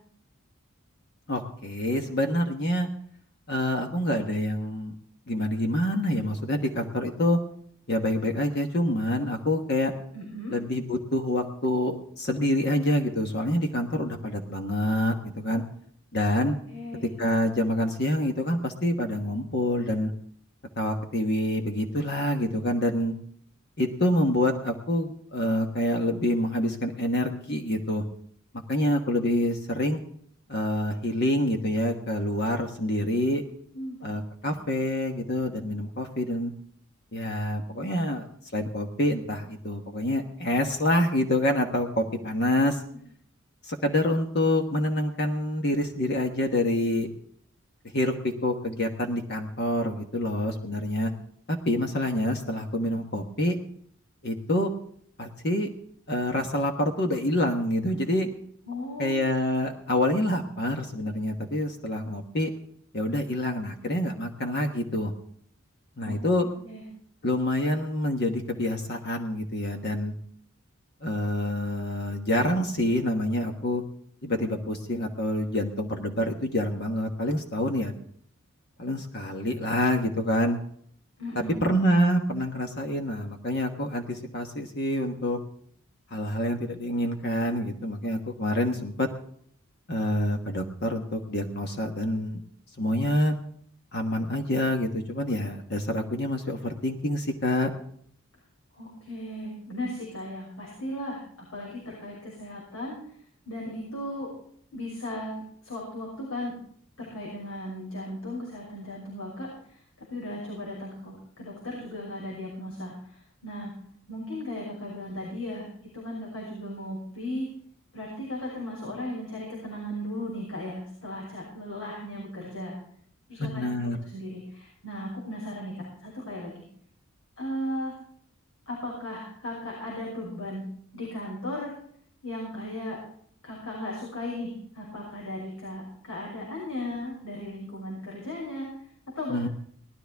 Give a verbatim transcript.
Oke, sebenarnya, eee, aku nggak ada yang gimana-gimana ya, maksudnya di kantor itu ya baik-baik aja, cuman aku kayak Mhm. lebih butuh waktu sendiri aja gitu. Soalnya di kantor udah padat banget gitu kan, dan Oke. ketika jam makan siang itu kan pasti pada ngumpul dan ketawa-ketiwi begitulah gitu kan, dan itu membuat aku, eee, kayak lebih menghabiskan energi gitu. Makanya aku lebih sering Eee, healing gitu ya, keluar sendiri, Mmm, eee, ke kafe gitu dan minum kopi dan ya pokoknya selain kopi entah itu pokoknya es lah gitu kan atau kopi panas, sekadar untuk menenangkan diri sendiri aja dari hiruk-pikuk kegiatan di kantor gitu loh sebenarnya. Tapi masalahnya setelah aku minum kopi, itu pasti, eee, rasa lapar tuh udah hilang gitu. Jadi oh, kayak awalnya lapar sebenarnya, tapi setelah ngopi, ya udah hilang. Nah, akhirnya nggak makan lagi tuh. Nah, itu oke. lumayan menjadi kebiasaan gitu ya dan, eee, jarang sih namanya aku tiba-tiba pusing atau jantung berdebar itu jarang banget, paling setahun ya, paling sekali lah gitu kan. Tapi Mhm. pernah, pernah ngerasain. Nah, makanya aku antisipasi sih untuk hal-hal yang tidak diinginkan gitu, makanya aku kemarin sempet Eee, ke dokter untuk diagnosa dan semuanya aman aja gitu, cuman ya dasar akunya masih overthinking sih, Kak. Oke, benar sih, Kak, ya, pastilah apalagi terkait kesehatan dan itu bisa sewaktu-waktu kan terkait dengan jantung, kesehatan jantung Kakak, tapi udah coba datang ke kok ke dokter juga nggak ada diagnosa. Nah, mungkin kayak Kakak bilang tadi ya, itu kan Kakak juga ngopi, berarti Kakak termasuk orang yang mencari ketenangan dulu nih, Kak, ya, setelah ca lelahnya bekerja, terus Kakak cari waktu Bener. sendiri. Nah, aku penasaran nih, Kak, satu kayak lagi, eee apakah Kakak ada beban di kantor yang kayak Kakak nggak sukai nih? Apakah dari ka keadaannya, dari lingkungan kerjanya, atau Mmm.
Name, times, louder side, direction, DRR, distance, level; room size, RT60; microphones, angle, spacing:
voice 1, 1.3-2.9 3.5-4.9 5.3-7.4 7.9-9.9 10.5-15.6 16.1-16.5 17.2-20.1 20.8-23.1 23.8-28.0 28.7-30.0 30.5-33.4 34.0-36.5 37.1-38.3 38.5-42.8 43.6-47.1 47.9-51.1 51.5-53.6 54.2-54.7 55.2-55.7 56.1-58.3 59.0-62.5 62.9-65.1 66.0-66.5 67.2-70.1 71.0-73.8 74.2-78.0 78.8-80.6 81.6-85.4 86.1-89.1 89.9-92.4 92.8-93.4 93.9-97.7 123.4-124.0 139.3-139.5, left 1 dB, 50° left, 3 dB, 1.3 m, -27 dB
voice 2, 10.1-10.6 16.7-17.1 33.7-34.1 34.4-34.5 52.8-52.9 58.7-59.1 66.0-66.8 81.2-81.7 98.8-101.2 101.5-103.0 103.5-104.3 104.7-105.3 105.6-106.5 107.0-113.7 114.1-117.5 117.9-122.7 123.3-126.6 127.4-128.0 128.7-130.6 130.9-131.7 132.2-133.0 133.4-138.9 139.1-139.4, left 1 dB, 80° left, -4 dB, 6.3 m, -36 dB
19.0 x 13.0 x 3.5 m, 0.62 s
head